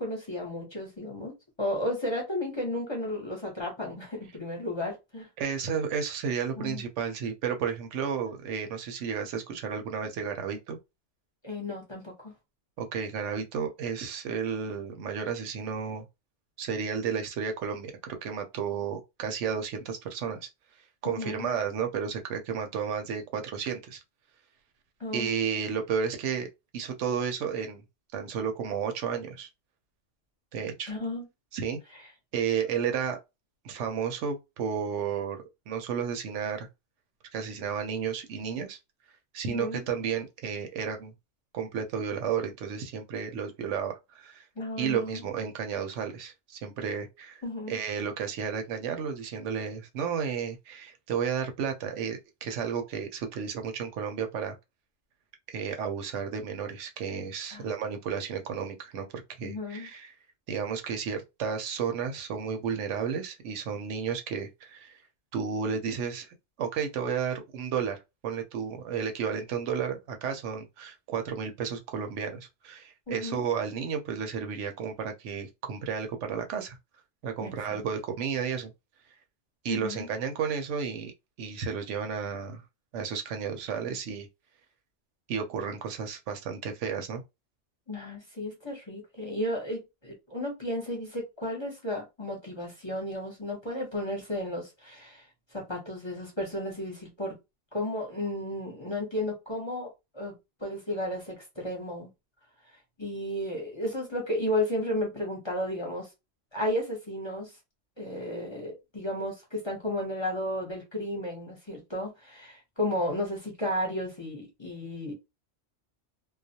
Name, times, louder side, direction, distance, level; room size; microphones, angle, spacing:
voice 1, 0.0-1.3 1.6-5.3 6.6-6.8 11.4-12.3 21.0-21.6 25.0-25.5 30.9-31.3 39.4-39.8 44.6-45.3 47.4-47.8 57.5-57.7 59.4-59.9 73.1-73.4 77.4-77.8 79.7-80.1 87.9-95.2 95.5-97.3 97.7-99.9 100.1-100.3 100.6-102.1 103.0-106.1 106.5-107.5 108.0-115.1, left 1 dB, 25° left, 0.8 m, -33 dB
voice 2, 5.4-10.8 12.8-16.0 16.6-20.5 21.0-24.0 25.1-26.5 26.7-27.8 28.1-29.5 30.5-30.9 31.5-31.8 32.3-33.2 33.6-35.4 35.7-36.7 37.3-38.8 39.3-41.1 41.5-44.4 44.8-47.4 47.7-54.5 55.5-60.1 60.5-64.9 65.3-76.8 77.2-78.7 79.6-81.1 81.4-82.6 82.9-84.3 85.3-87.2, right 7 dB, 75° right, 0.9 m, -32 dB
2.3 x 2.0 x 2.7 m
omnidirectional pair, 1.2 m